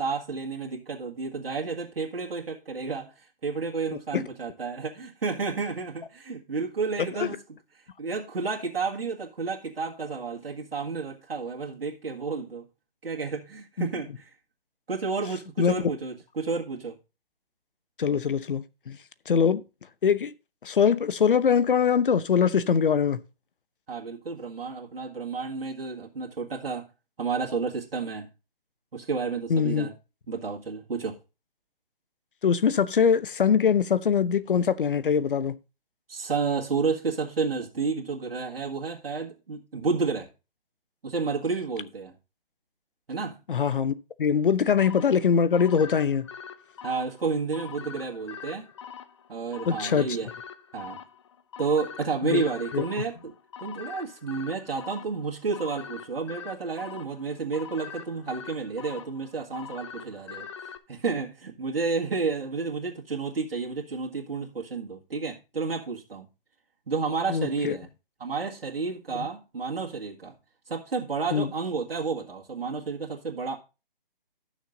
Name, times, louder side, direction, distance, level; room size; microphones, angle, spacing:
voice 1, 0.0-7.4 7.7-12.6 13.0-14.3 14.9-17.0 23.9-26.9 27.2-28.3 28.9-29.9 30.3-31.2 36.1-40.3 41.0-42.2 43.1-43.4 46.8-48.7 49.3-50.3 50.7-51.0 51.6-53.3 53.6-60.5 60.9-66.3 66.9-67.9 68.2-70.4 70.7-73.6, right 4 dB, 75° right, 2.0 m, -31 dB
voice 2, 18.0-19.0 19.3-19.6 20.0-20.3 20.6-23.2 29.5-29.9 32.4-35.6 43.5-43.9 44.2-46.3 49.7-50.2 52.2-52.4 52.7-52.8 67.3-67.8 71.3-71.5, left 7 dB, 60° left, 0.9 m, -23 dB
sound 1, 44.8-60.8, left 7 dB, 30° left, 0.6 m, -43 dB
12.5 x 6.4 x 3.9 m
hypercardioid pair, 150°, 29 cm